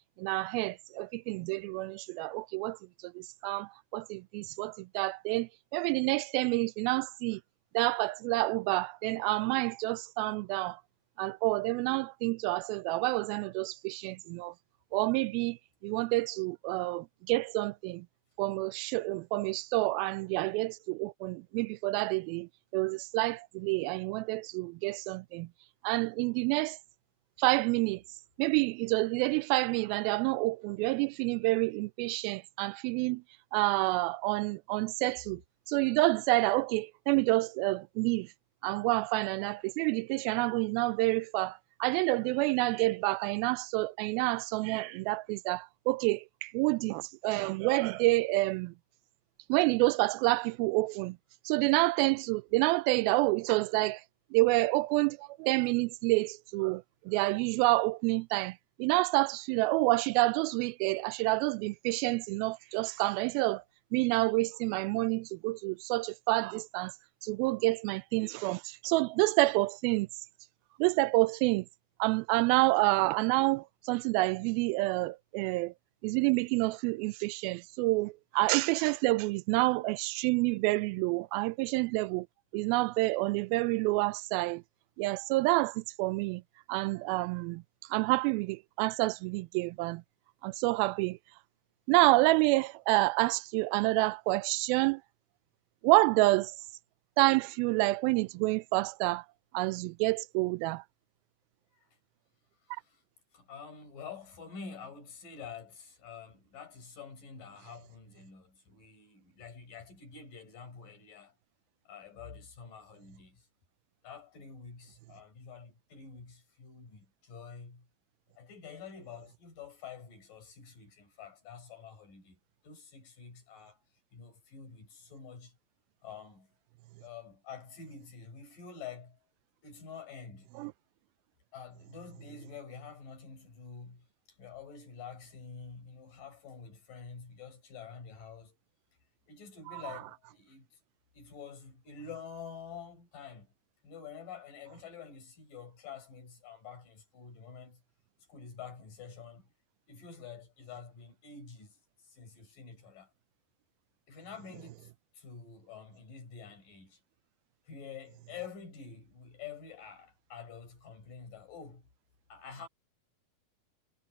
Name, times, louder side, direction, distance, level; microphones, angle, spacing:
voice 1, 0.2-2.8 3.2-7.4 7.7-10.8 11.2-14.5 14.9-15.6 15.8-18.1 18.4-25.5 25.8-26.8 27.4-28.0 28.4-33.2 33.5-35.4 35.7-38.3 38.6-48.7 49.5-51.2 51.5-54.0 54.3-63.6 63.9-66.9 67.2-70.1 70.8-71.7 72.0-75.7 76.0-82.3 82.5-84.6 85.0-86.4 86.7-87.6 87.9-90.0 90.4-91.2 91.9-95.0 95.8-96.5 97.2-99.2 99.5-100.8 130.6-130.7, right 22 dB, 85° right, 2.4 m, -28 dB
voice 2, 102.6-103.0 103.3-111.3 111.9-113.5 114.0-117.9 118.3-122.4 122.6-123.8 124.1-125.6 126.0-126.5 127.0-129.2 129.6-130.5 131.5-134.1 134.4-138.6 139.3-140.8 141.1-143.5 143.8-147.8 148.3-149.5 149.9-151.8 152.0-153.1 154.1-157.0 157.6-161.9 162.3-162.7, left 6 dB, 65° left, 6.7 m, -48 dB
omnidirectional pair, 4.2 m